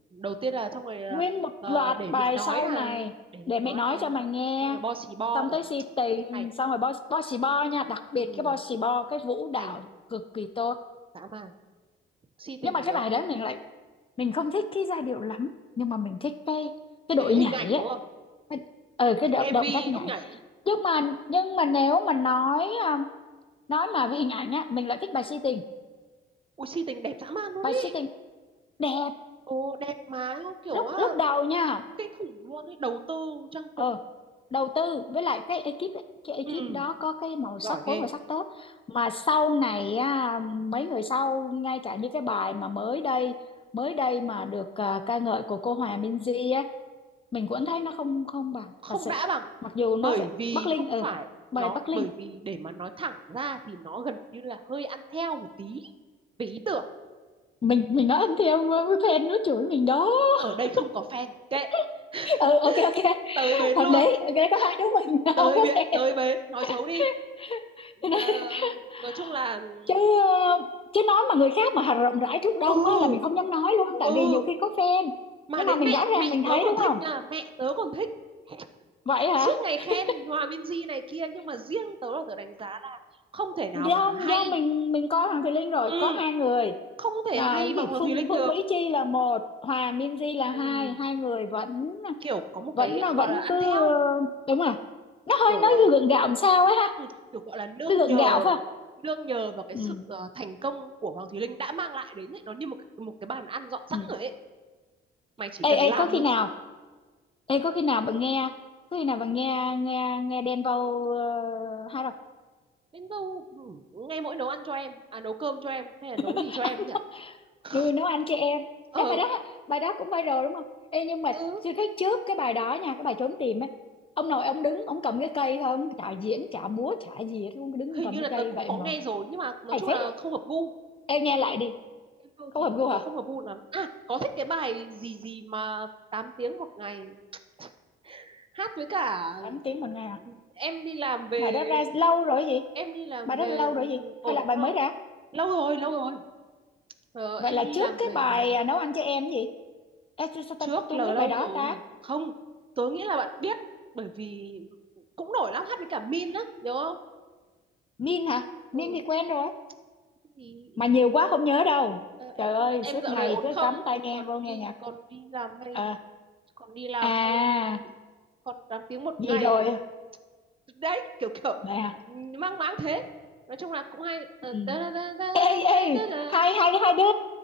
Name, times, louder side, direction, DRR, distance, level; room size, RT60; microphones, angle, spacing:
voice 1, 0.1-1.2 1.6-4.2 4.6-5.6 6.3-6.5 8.2-8.5 9.6-9.8 11.1-11.5 12.4-13.0 17.2-18.0 19.4-20.4 26.6-27.9 29.5-31.2 32.0-33.7 36.5-36.8 37.6-38.1 48.8-49.4 50.0-51.3 51.5-55.9 56.4-56.9 60.4-61.7 62.1-62.3 62.6-62.9 63.4-64.0 65.4-67.1 68.1-68.7 69.0-70.0 72.7-73.2 74.0-74.4 75.5-78.1 78.5-78.7 79.4-83.0 83.3-84.6 85.9-86.2 87.0-88.5 90.5-91.0 92.2-93.9 95.5-95.9 97.0-97.1 97.3-98.5 99.0-104.3 105.4-106.2 112.9-117.0 117.6-117.9 118.9-119.2 121.3-121.6 127.9-130.7 131.3-131.5 132.4-132.5 132.9-137.2 137.6-137.7 138.0-139.6 140.2-141.9 142.8-144.8 145.3-146.2 147.1-148.4 150.6-152.4 152.8-153.6 153.9-154.7 155.2-157.0 158.7-159.1 160.4-160.8 162.2-165.9 166.6-167.8 168.5-169.6 170.7-171.7 172.1-173.0 173.5-176.4, right 4 dB, 25° right, 10 dB, 0.6 m, -32 dB
voice 2, 1.1-3.1 3.5-4.8 5.3-10.8 12.6-13.6 14.2-15.5 15.8-16.7 17.1-17.8 18.5-18.6 19.0-20.1 20.7-23.1 23.7-25.6 27.6-28.1 28.8-29.1 30.7-31.8 33.8-34.0 34.5-35.9 36.2-43.3 43.7-46.7 47.3-48.7 49.8-50.1 50.5-51.1 51.5-52.0 57.6-60.5 61.7-61.8 62.2-65.8 66.6-67.1 67.4-69.3 69.9-70.7 70.9-75.1 75.6-77.0 79.1-79.5 83.7-86.7 87.3-92.2 92.8-94.8 95.3-96.9 97.9-98.6 99.7-100.0 103.9-104.1 105.6-106.5 107.5-108.5 108.9-112.1 116.3-116.6 117.2-117.3 117.7-118.6 119.0-119.4 119.7-120.6 120.9-121.4 121.6-123.7 124.2-128.9 129.7-130.1 131.1-131.7 132.5-133.0 139.5-140.2 141.4-142.6 143.3-144.0 144.3-144.9 147.4-149.5 150.2-151.7 158.0-158.4 158.7-159.5 160.8-162.0 162.4-164.7 165.7-166.0 167.0-167.8 169.2-169.8 171.6-171.9 174.5-174.8 175.3-176.0 176.3-177.1, left 4 dB, 30° left, 11 dB, 0.4 m, -26 dB
9.6 x 7.0 x 4.3 m, 1.3 s
cardioid pair, 90°, 20 cm